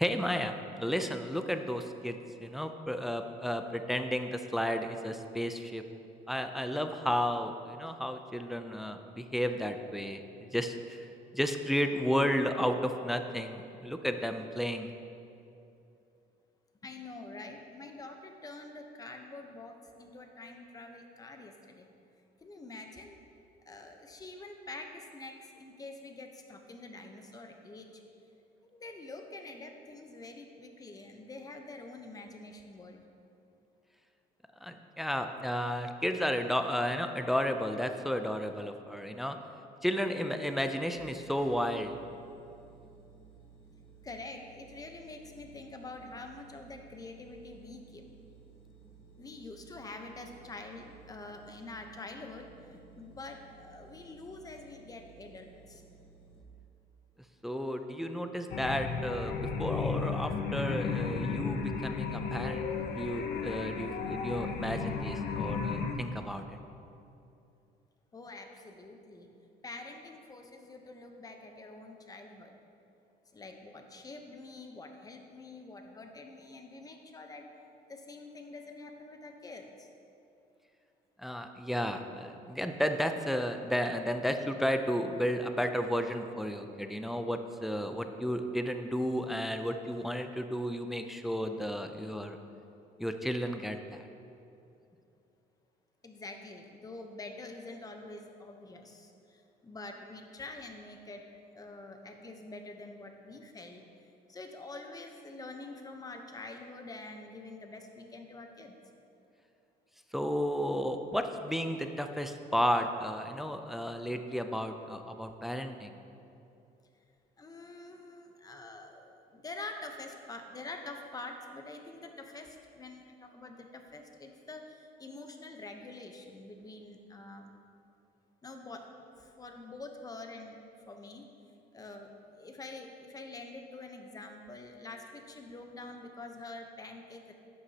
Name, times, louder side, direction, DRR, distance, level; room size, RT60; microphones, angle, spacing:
voice 1, 0.0-5.8 6.3-11.1 11.3-14.9 34.6-39.4 39.8-42.0 57.4-62.7 63.0-66.6 81.2-92.4 93.0-94.0 110.1-116.0, equal, ahead, 7 dB, 0.4 m, -33 dB
voice 2, 16.8-21.9 22.4-23.2 23.6-28.0 28.7-33.0 44.0-48.0 49.2-55.8 68.1-69.3 69.6-72.5 73.3-77.5 77.9-79.9 96.0-101.2 101.5-103.8 104.3-108.7 117.4-127.5 128.4-130.6 130.9-131.3 131.7-137.3, left 2 dB, 20° left, 4 dB, 0.9 m, -46 dB
sound 1, 40.9-56.4, right 4 dB, 85° left, 1.6 m, -57 dB
sound 2, 58.5-65.9, left 5 dB, 65° left, 0.9 m, -34 dB
11.0 x 8.0 x 2.9 m, 2.7 s
cardioid pair, 110°, 17 cm